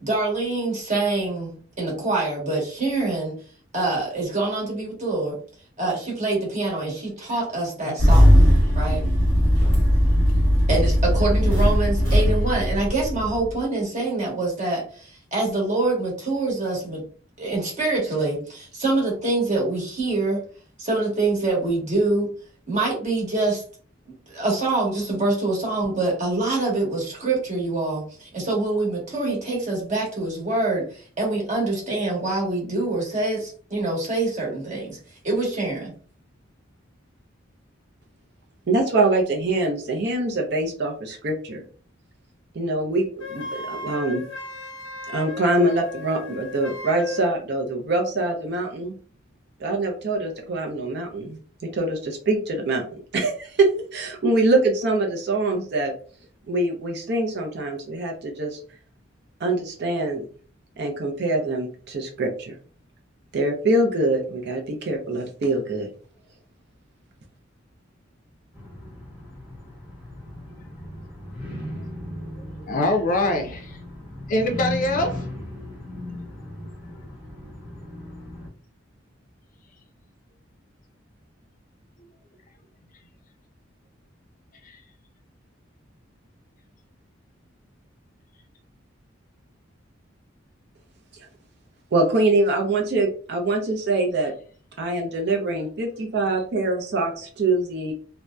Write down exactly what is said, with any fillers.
Darlene sang in the choir, but Sharon uh, is going on to be with the Lord. Uh, she played the piano and she taught us that song, right? And it's according to Romans eight and one. And I guess my whole point in saying that was that as the Lord matures us and spiritually, some of the things that we hear, some of the things that we do might be just a song, just a verse to a song, but a lot of it was scripture, you all. And so when we mature, he takes us back to his word and we understand why we do or says, you know, say certain things. It was Sharon. And that's why I like the hymns. The hymns are based off of scripture. You know, we, um, I'm climbing up the, the right side, the, the rough side of the mountain. God never told us to climb no mountain. He told us to speak to the mountain. When we look at some of the songs that we we sing sometimes, we have to just understand and compare them to scripture. They're feel good. We got to be careful of the feel good. All right. Anybody else? Well, Queen Eva, I want to I want to say that I am delivering fifty-five pair of socks to the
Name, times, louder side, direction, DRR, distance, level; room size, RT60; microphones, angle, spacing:
voice 1, 0.0-3.3 3.7-5.4 5.8-8.5 8.7-9.0 10.7-17.0 17.4-20.4 20.8-22.3 22.7-23.6 24.3-35.0 35.2-35.9, right 2 dB, 40° right, -3 dB, 1.1 m, -25 dB
Engine starting, 8.0-13.5, equal, 85° right, 1.1 m, -18 dB
voice 2, 38.7-41.6 42.5-44.2 45.1-48.9 49.6-55.9 56.5-58.6 59.4-60.2 60.8-62.5 63.3-65.9 91.9-94.3 94.8-97.9, right 2 dB, 60° right, 2 dB, 0.5 m, -24 dB
Wind instrument woodwind instrument, 43.2-47.4, left 2 dB, 85° left, 0.6 m, -36 dB
sound 1, 68.5-78.5, left 1 dB, 10° right, 0.8 m, -37 dB
voice 3, 72.6-73.8 74.3-75.2 84.6-84.8, left 1 dB, 45° left, 3 dB, 0.5 m, -24 dB
2.6 x 2.1 x 2.2 m, 0.43 s
head